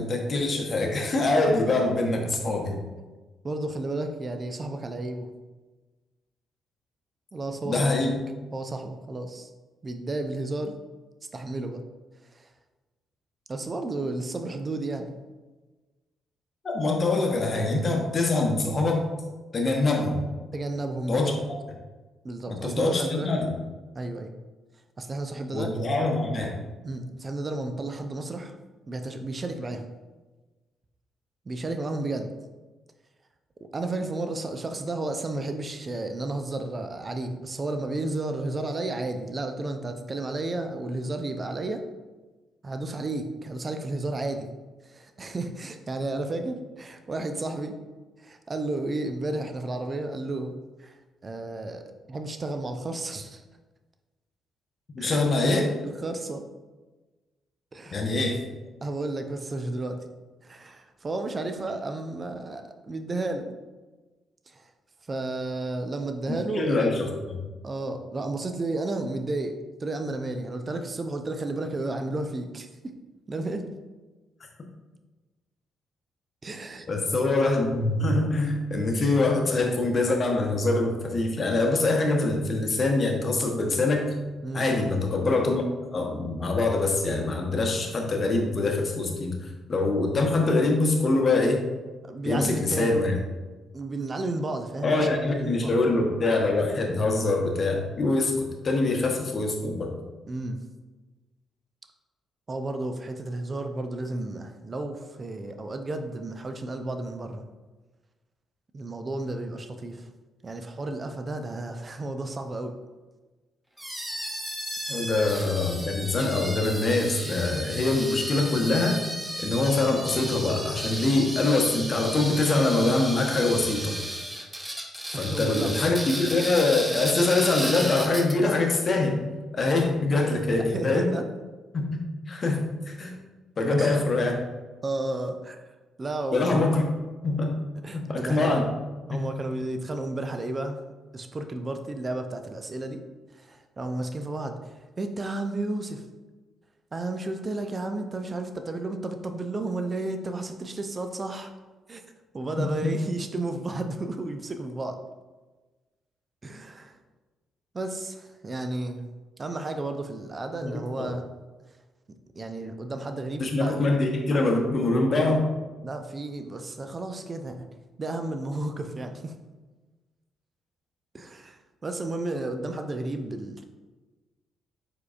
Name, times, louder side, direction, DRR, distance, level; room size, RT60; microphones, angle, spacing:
voice 1, 0.0-2.8 7.6-8.1 16.6-19.0 19.5-20.2 21.1-21.3 22.5-23.5 25.5-26.5 54.9-55.7 57.9-58.4 66.3-67.1 76.9-84.1 84.5-85.7 85.9-89.3 89.7-91.7 92.2-93.1 94.8-99.9 114.9-119.0 119.4-123.9 125.2-129.2 129.5-131.1 131.7-132.0 132.3-133.1 133.6-134.4 136.3-136.8 137.2-137.5 137.9-138.7 139.1-139.2 152.6-152.9 161.0-161.1 163.4-165.4, left 2 dB, 40° left, 2 dB, 0.9 m, -24 dB
voice 2, 3.4-5.3 7.3-8.1 8.5-9.5 9.8-10.8 11.3-11.8 12.3-12.5 13.5-15.1 20.5-21.3 22.2-23.3 23.9-24.3 25.0-25.7 26.8-28.5 28.9-29.9 31.5-32.3 33.7-41.8 42.6-44.5 44.8-47.8 48.2-50.5 50.8-53.4 55.0-55.2 55.8-56.4 57.7-58.0 58.8-60.1 60.4-63.6 64.5-64.7 65.1-66.9 67.6-69.5 69.8-72.9 73.3-73.7 76.4-76.9 84.4-84.6 92.0-93.0 93.7-95.7 100.3-100.6 102.5-107.4 108.7-110.1 110.4-112.7 114.9-115.0 125.1-125.7 130.2-130.4 130.7-131.2 133.8-134.0 134.8-135.6 136.0-136.7 137.8-138.7 139.0-140.8 141.1-143.0 143.3-146.0 146.9-151.5 151.9-152.0 152.3-155.0 156.4-157.0 157.7-159.0 159.4-161.2 162.4-163.8 165.8-167.7 168.0-169.3 171.1-173.6, right 2 dB, 35° right, 6 dB, 0.5 m, -32 dB
sound 1, 113.8-128.6, right 1 dB, 10° right, 0.9 m, -34 dB
4.7 x 4.6 x 2.4 m, 1.2 s
figure-of-eight pair, 40°, 0 cm